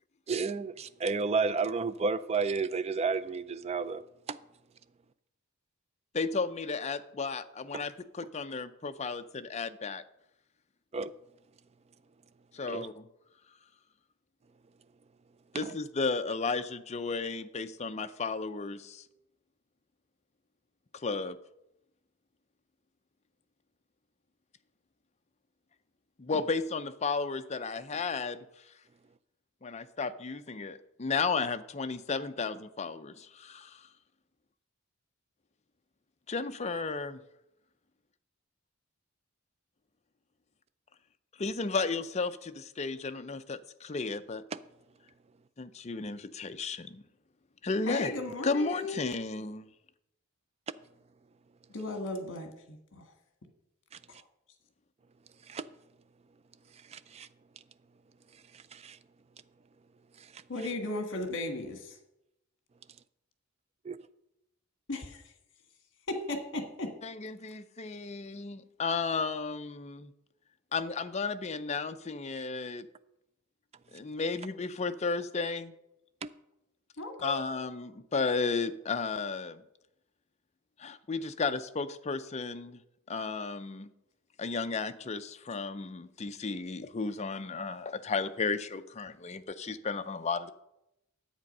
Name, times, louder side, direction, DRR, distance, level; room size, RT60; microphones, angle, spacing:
voice 1, 0.3-4.4 7.7-7.8 10.9-11.1 12.7-12.9 15.6-15.8 26.3-26.4 44.5-44.6 53.9-54.2 55.4-55.7 56.7-57.3 58.3-59.0 60.1-60.7 63.8-64.0 76.2-76.3, right 4 dB, 30° right, 14 dB, 0.4 m, -33 dB
voice 2, 6.1-7.9 8.2-10.0 12.5-13.0 15.5-19.0 21.0-21.4 26.2-28.4 29.6-33.9 36.3-37.2 41.4-44.4 45.6-47.0 47.6-48.1 48.4-49.7 67.0-70.1 70.7-72.9 73.9-75.7 77.2-79.6 80.8-82.8 83.1-83.9 84.4-90.5, left 4 dB, 30° left, 10 dB, 0.5 m, -33 dB
voice 3, 47.9-49.0 51.7-53.1 60.5-61.9 64.9-65.2 66.1-66.9 77.0-77.5, left 2 dB, 55° left, 5 dB, 1.6 m, -36 dB
10.5 x 8.3 x 5.4 m, 0.86 s
head